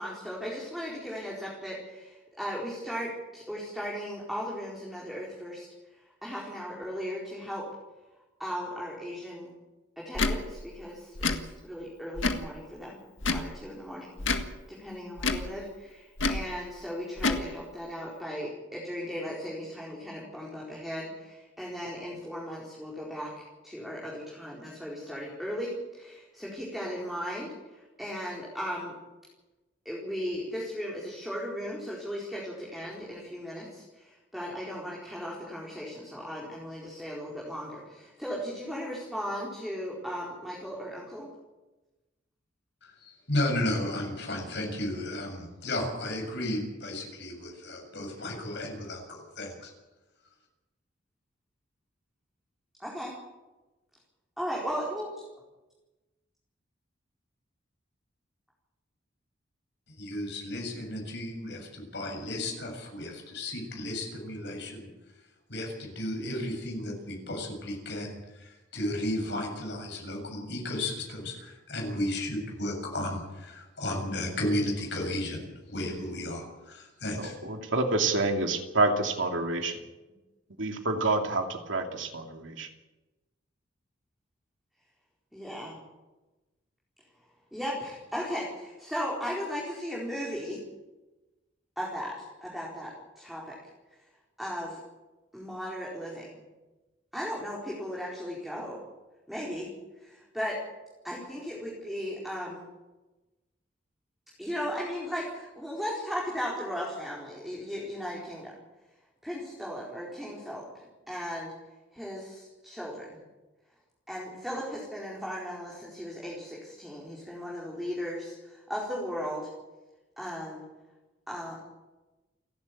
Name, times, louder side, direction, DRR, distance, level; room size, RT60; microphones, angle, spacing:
voice 1, 0.0-5.7 6.2-7.6 8.4-9.5 10.0-28.9 29.8-41.3 52.8-53.1 54.4-55.1 85.3-85.8 87.5-90.6 91.8-93.5 94.4-94.8 95.3-96.4 97.1-98.8 99.3-99.7 100.0-100.6 101.0-102.7 104.4-108.5 109.2-110.6 111.1-111.5 111.9-113.1 114.1-119.5 120.2-120.6 121.3-121.6, equal, ahead, -5 dB, 4.5 m, -37 dB
Tick / Tick-tock, 10.1-10.4 11.2-11.4 12.2-12.5 13.2-13.5 14.2-14.5 15.2-15.5 16.2-16.4 17.2-17.4, left 3 dB, 90° left, 2.0 m, -27 dB
voice 2, 42.8-49.7 59.9-64.9 65.5-75.4 75.7-77.4, left 1 dB, 65° left, 2 dB, 7.3 m, -34 dB
voice 3, 77.2-79.8 80.6-82.7, right 2 dB, 80° right, 4 dB, 2.7 m, -28 dB
29.0 x 11.5 x 8.6 m, 1.1 s
head